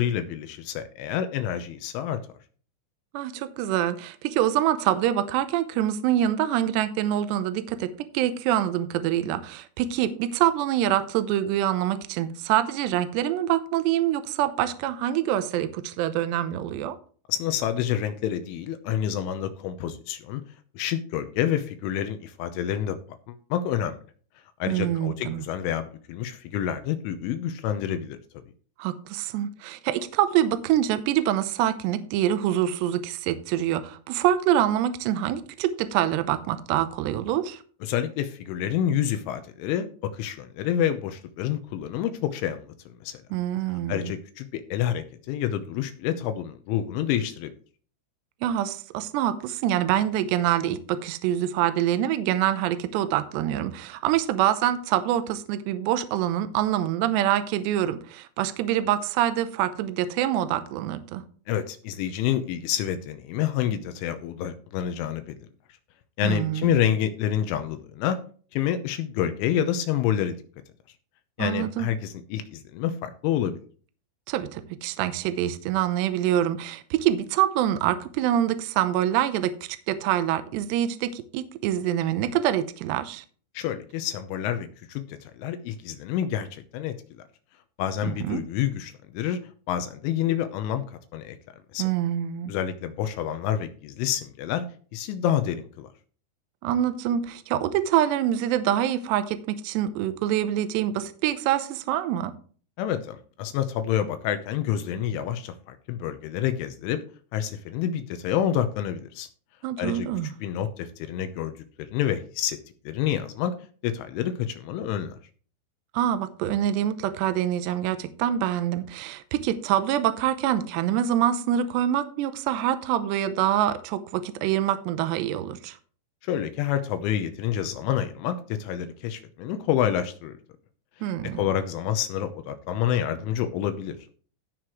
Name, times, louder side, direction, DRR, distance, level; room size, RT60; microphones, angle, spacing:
voice 1, 0.0-2.2 17.3-20.4 20.8-23.0 23.3-24.0 24.6-28.2 37.8-43.2 43.9-47.5 61.5-65.4 66.2-68.2 68.5-70.4 71.4-73.5 83.5-87.2 87.8-89.4 89.7-90.8 91.1-91.4 91.7-91.8 92.5-94.7 94.9-95.9 102.8-107.0 107.3-109.3 109.8-110.1 110.4-112.6 112.9-113.5 113.8-115.2 126.2-130.3 131.4-134.1, left 10 dB, 80° left, 9 dB, 3.1 m, -28 dB
voice 2, 3.1-17.0 24.7-25.4 28.8-37.6 43.3-44.1 48.4-61.2 66.2-66.8 71.4-71.9 74.3-79.5 79.9-83.2 88.0-88.4 91.8-92.5 96.6-102.3 109.6-110.3 115.9-125.8 131.0-131.4, right 11 dB, 80° right, 10 dB, 2.5 m, -25 dB
17.5 x 6.0 x 3.1 m, 0.41 s
omnidirectional pair, 5.9 m